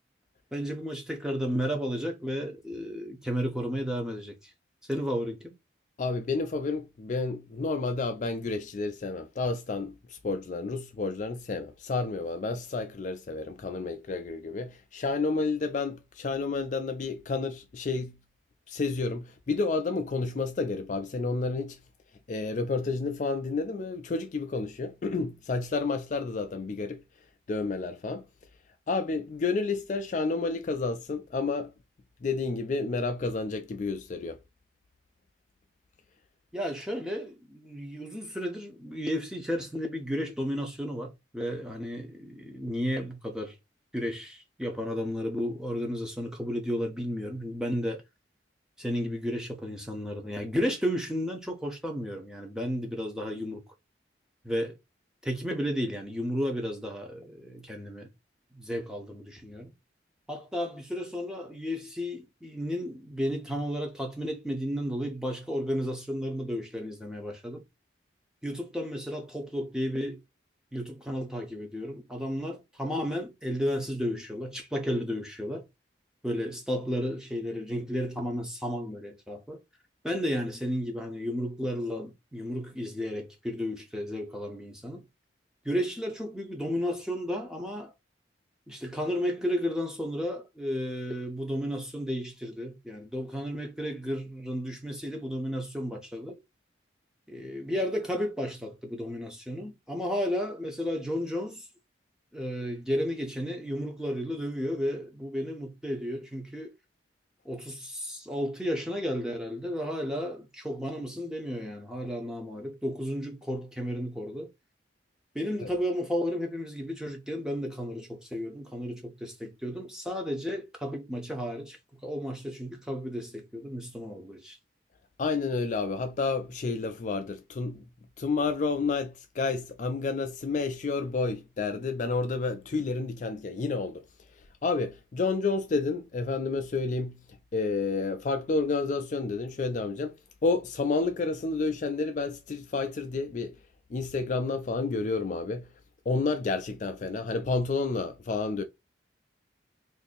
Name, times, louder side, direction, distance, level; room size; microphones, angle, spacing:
voice 1, 0.5-4.5 4.9-5.5 36.5-43.6 43.9-48.0 48.8-53.6 54.4-54.8 55.2-58.1 58.5-59.7 60.3-67.6 68.4-70.2 70.7-75.7 76.2-79.6 80.0-85.1 85.6-87.9 88.7-96.4 97.3-101.7 102.3-106.7 107.4-114.5 115.3-121.8 122.0-124.6, equal, 5° right, 0.7 m, -33 dB
voice 2, 6.0-18.2 18.7-21.8 22.3-27.0 27.5-28.3 28.9-31.7 32.2-34.4 115.6-115.7 125.2-127.8 128.2-134.0 134.4-137.3 137.5-140.1 140.4-143.6 143.9-145.7 146.1-148.6, left 3 dB, 40° left, 0.3 m, -30 dB
2.6 x 2.6 x 3.9 m
head